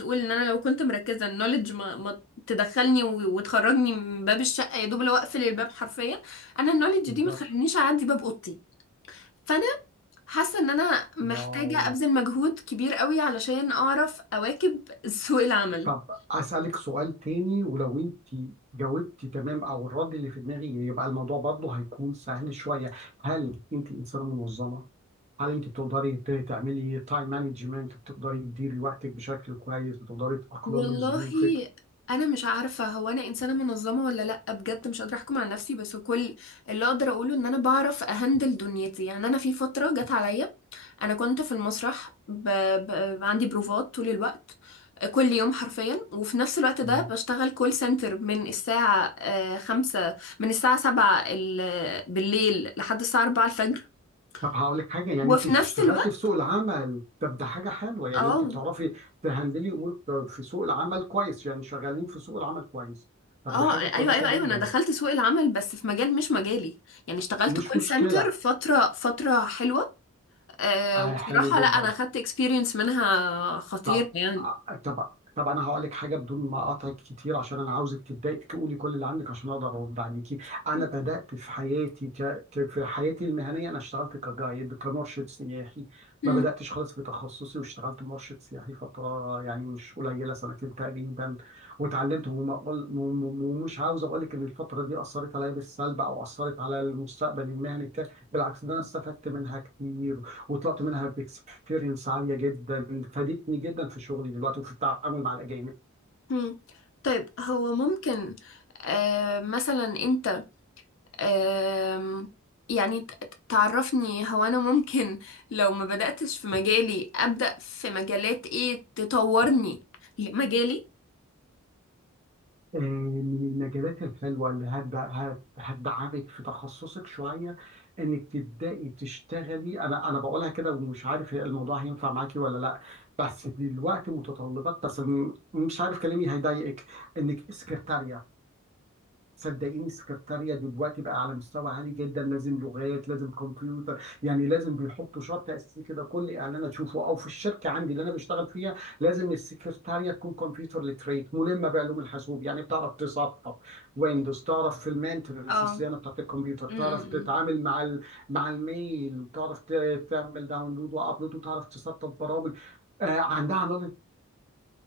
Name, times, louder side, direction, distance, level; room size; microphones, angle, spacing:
voice 1, 0.0-2.2 2.5-8.6 9.1-9.8 10.3-15.9 30.7-31.7 32.1-44.4 44.7-53.8 54.3-54.4 55.2-56.1 58.1-58.6 63.5-69.9 70.6-74.4 86.2-86.4 106.3-106.5 107.0-108.6 108.8-110.5 111.2-112.3 112.7-113.0 113.5-119.8 120.2-120.8 155.5-155.8 156.7-157.3, left 3 dB, 55° left, 0.4 m, -26 dB
voice 2, 11.2-11.9 15.8-24.8 25.4-31.5 46.8-47.0 54.4-63.0 63.4-64.7 67.5-68.3 70.9-71.9 73.8-74.0 74.4-105.7 122.7-138.2 139.4-163.9, equal, 30° right, 0.5 m, -31 dB
2.5 x 2.0 x 2.5 m
head